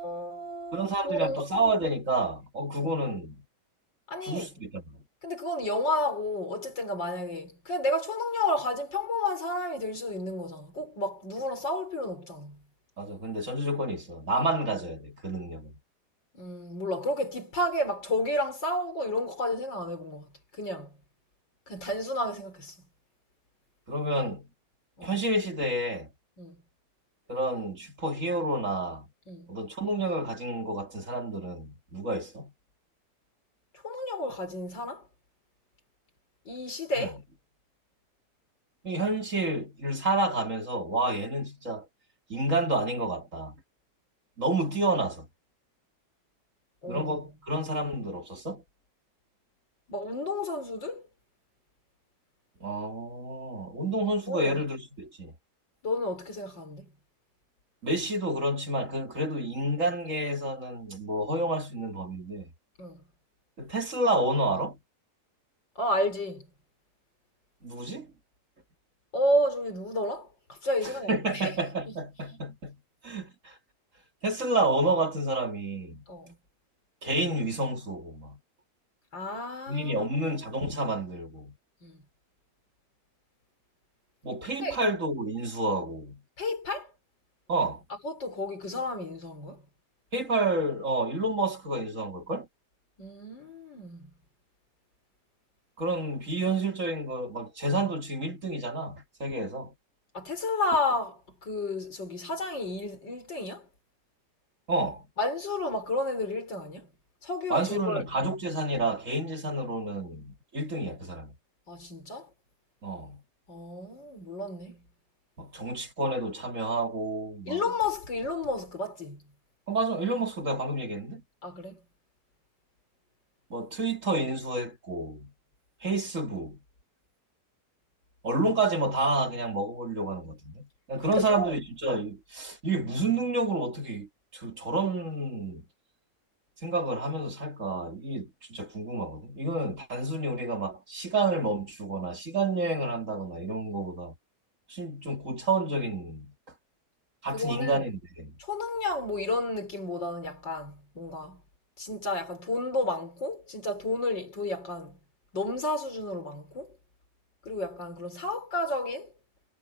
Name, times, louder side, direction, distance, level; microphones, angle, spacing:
voice 1, 0.0-1.5 2.8-2.9 4.1-4.5 5.2-12.6 16.3-20.3 20.5-20.9 21.7-22.8 25.0-25.1 26.4-26.6 29.3-29.5 33.8-35.1 36.5-37.2 46.8-47.2 49.9-51.0 54.3-54.6 55.8-56.9 62.8-63.0 65.8-66.5 69.1-71.5 71.9-72.0 76.1-76.4 79.1-80.0 81.8-82.0 84.4-84.8 86.4-86.9 87.9-89.6 93.0-94.1 100.1-103.7 105.2-106.9 107.2-108.1 111.7-112.3 113.5-114.8 117.5-119.2 121.4-121.8 131.2-131.6 147.3-147.8 148.5-151.4 151.8-155.0 155.3-156.7 157.4-159.1, left 1 dB, 85° left, 6.2 m, -31 dB
voice 2, 0.7-3.4 4.2-5.0 13.0-15.8 23.9-24.5 25.0-26.1 27.3-29.1 29.5-32.5 37.0-37.1 38.8-41.8 42.3-43.5 44.4-45.3 46.9-48.6 52.6-55.3 57.8-62.5 63.6-64.8 67.6-68.1 70.8-72.8 73.0-73.5 74.2-76.0 77.0-78.4 79.7-81.6 84.2-86.2 87.5-87.8 90.1-92.5 95.8-99.7 104.7-105.1 107.5-111.3 112.8-113.2 115.4-117.6 119.7-121.2 123.5-125.3 125.8-126.6 128.2-135.6 136.6-144.1 144.7-146.3 147.2-148.4, right 2 dB, 45° right, 3.2 m, -30 dB
omnidirectional pair, 1.9 m